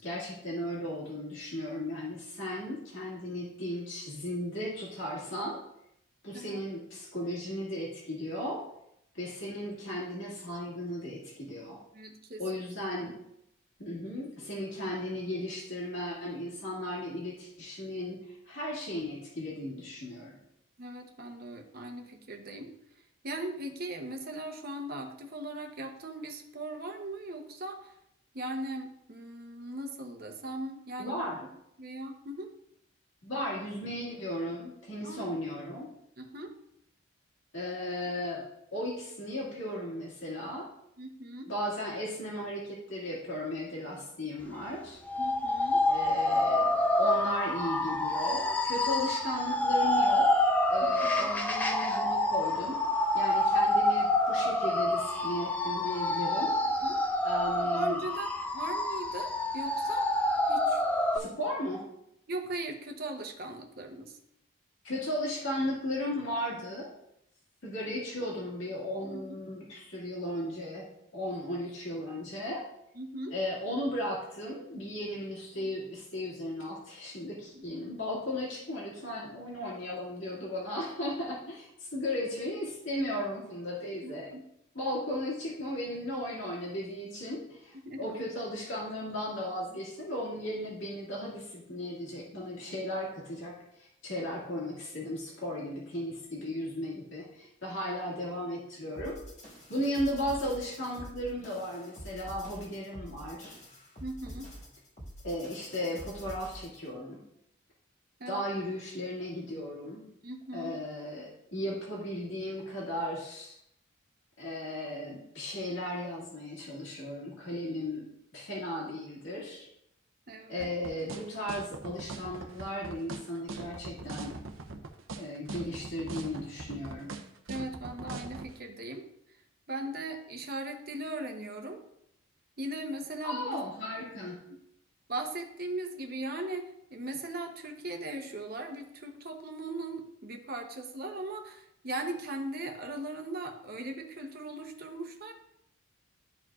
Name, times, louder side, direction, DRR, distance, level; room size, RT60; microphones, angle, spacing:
voice 1, 0.0-5.6 6.2-8.6 9.1-11.8 12.4-13.1 13.8-20.4 31.0-31.4 33.2-35.9 37.5-38.4 38.7-40.7 41.5-45.0 45.9-50.3 50.7-52.8 53.1-56.5 57.2-58.0 61.1-61.9 64.8-66.9 67.6-70.9 71.1-72.6 73.3-84.3 84.7-99.2 99.7-103.6 105.2-107.2 108.3-110.0 110.5-113.5 114.4-119.7 120.5-124.4 125.1-127.2 133.2-134.4, left 1 dB, 70° left, -5 dB, 2.0 m, -36 dB
voice 2, 11.9-12.4 20.8-22.7 23.2-27.9 28.3-31.1 31.8-32.5 35.0-35.4 36.2-36.5 41.0-41.5 45.2-45.8 50.8-51.3 56.7-57.0 57.7-60.1 60.5-60.8 61.1-61.4 62.3-64.2 69.1-69.4 73.0-73.3 77.5-77.8 84.0-84.4 87.8-88.0 104.0-104.5 108.2-108.4 110.2-110.8 120.3-120.7 127.5-129.0 129.7-131.8 132.6-133.6 134.4-134.6 135.1-136.6 136.9-145.3, right 1 dB, 45° right, 4 dB, 0.9 m, -39 dB
sound 1, 45.1-61.2, left 1 dB, 10° left, 0.3 m, -27 dB
sound 2, 98.9-106.9, equal, 35° left, 1.8 m, -47 dB
sound 3, 120.6-128.5, right 3 dB, 80° right, 0.7 m, -40 dB
12.0 x 4.7 x 2.5 m, 0.78 s
head